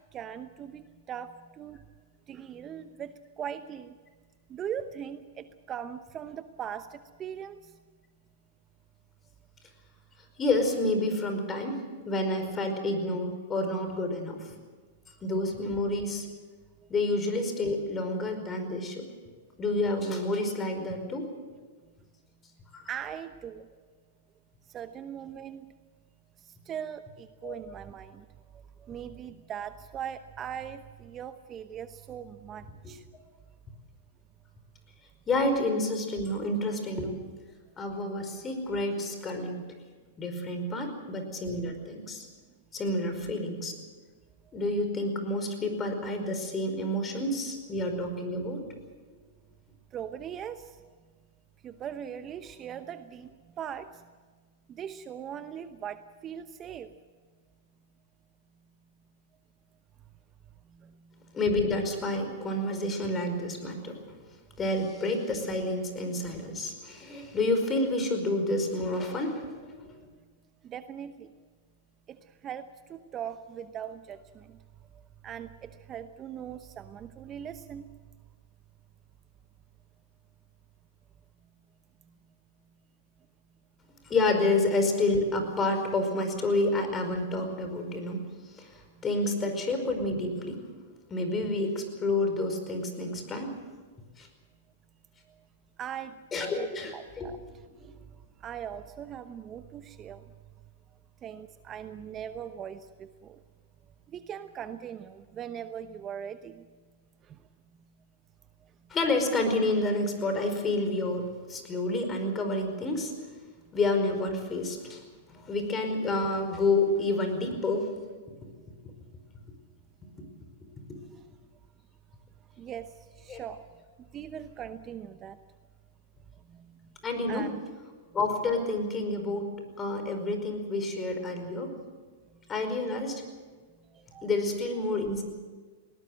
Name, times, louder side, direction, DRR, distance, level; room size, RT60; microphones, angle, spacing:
voice 1, 0.1-1.8 2.3-3.9 4.5-7.8 22.9-23.7 24.7-25.7 26.4-28.2 28.5-33.0 49.9-50.8 51.6-54.0 54.7-56.9 60.7-61.3 70.6-71.3 72.1-74.6 75.2-77.9 95.8-96.2 96.6-97.4 97.8-97.9 98.4-100.2 101.2-103.4 104.1-106.7 107.2-107.4 122.6-123.8 124.1-125.4 126.5-127.0 127.3-127.6 133.9-134.3, right 9 dB, 30° right, 10 dB, 0.9 m, -40 dB
voice 2, 10.4-11.8 12.1-14.5 15.2-16.3 16.9-19.1 19.6-21.3 22.7-22.8 27.4-27.6 35.3-37.2 37.8-39.6 40.2-42.3 42.7-43.7 44.5-48.6 61.3-64.0 64.6-69.9 84.1-88.2 88.5-90.6 91.1-93.5 94.2-94.3 96.3-97.3 108.9-113.1 113.7-115.0 115.3-117.9 123.3-123.4 127.0-127.5 128.1-129.5 129.8-131.7 132.5-133.2 134.2-135.2, left 2 dB, 20° left, 6 dB, 5.0 m, -29 dB
20.5 x 18.5 x 7.9 m, 1.4 s
hypercardioid pair, 115°, 0 cm